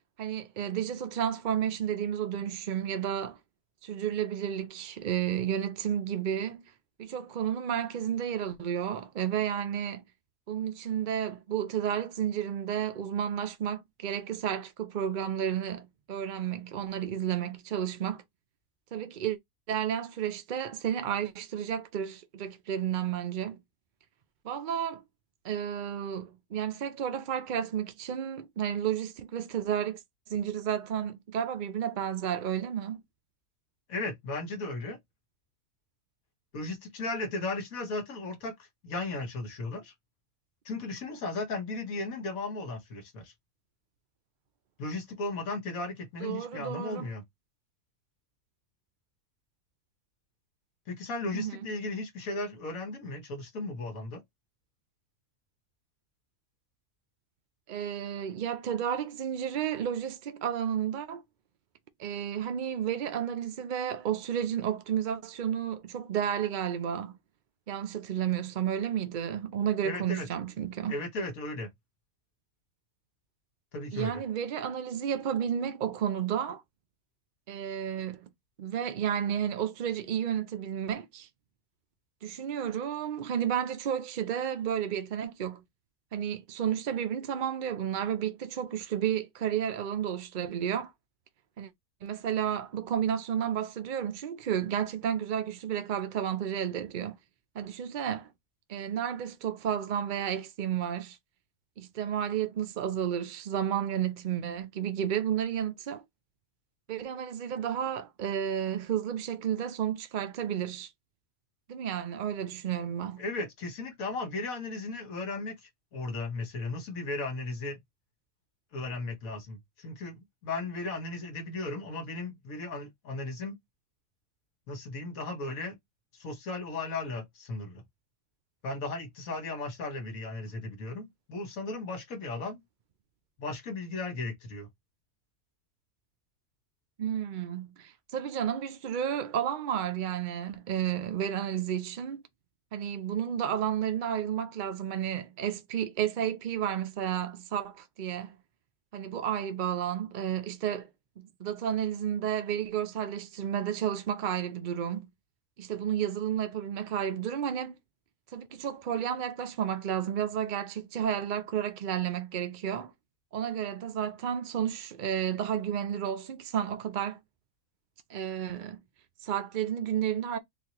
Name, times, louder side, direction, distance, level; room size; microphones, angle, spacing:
voice 1, 0.2-3.4 3.8-6.6 7.0-10.0 10.5-18.2 18.9-19.4 19.7-23.6 24.4-25.0 25.4-30.0 30.3-33.0 46.2-47.1 51.3-51.7 57.7-61.2 62.0-67.2 67.7-71.0 73.9-76.6 77.5-78.3 78.6-81.3 82.2-85.6 86.1-90.9 91.6-91.7 92.0-97.2 97.5-98.3 98.7-101.2 101.8-106.0 106.9-110.9 111.7-113.2 137.0-142.2 142.7-148.4 148.9-150.9 151.2-155.1 155.6-157.8 158.3-162.9 163.3-167.2 168.1-168.8 169.2-170.4, right 9 dB, 75° right, 0.4 m, -32 dB
voice 2, 33.9-35.0 36.5-38.5 38.8-39.9 40.6-43.3 44.8-47.2 50.9-54.2 69.8-70.3 70.9-71.7 73.7-74.2 113.2-117.8 118.7-123.5 124.7-125.8 126.1-127.8 128.6-132.6 133.4-134.7, left 2 dB, 70° left, 1.5 m, -36 dB
4.0 x 2.4 x 2.9 m
omnidirectional pair, 1.6 m